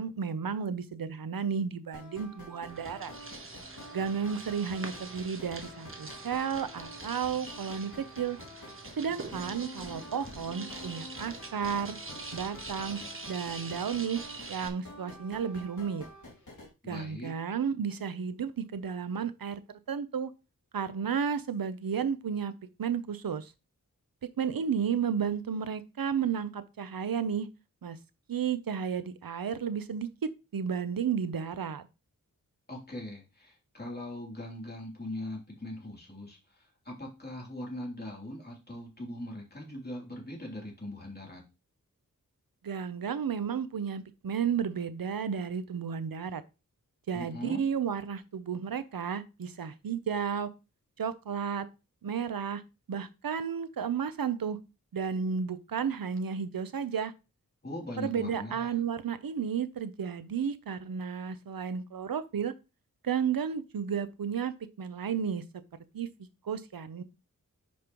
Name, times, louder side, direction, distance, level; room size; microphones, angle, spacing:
voice 1, 0.0-3.1 3.9-8.4 9.0-12.0 12.3-13.0 13.3-14.2 14.5-16.1 16.9-19.6 19.9-20.3 20.7-22.5 22.8-23.5 24.4-27.5 27.8-28.0 28.3-31.8 42.6-46.4 47.1-50.5 51.0-51.7 52.0-52.6 52.9-54.6 54.9-57.1 58.0-62.5 63.0-65.4 65.9-66.1 66.4-67.0, right 7 dB, 85° right, 0.7 m, -32 dB
sound 1, 1.9-16.7, left 1 dB, 60° left, 2.5 m, -48 dB
sound 2, 2.7-14.7, right 3 dB, 40° right, 1.2 m, -44 dB
voice 2, 16.8-17.3 32.7-41.4 47.1-47.6 57.6-58.8, left 1 dB, 30° left, 3.1 m, -41 dB
8.5 x 5.3 x 3.0 m
wide cardioid pair, 65°, 34 cm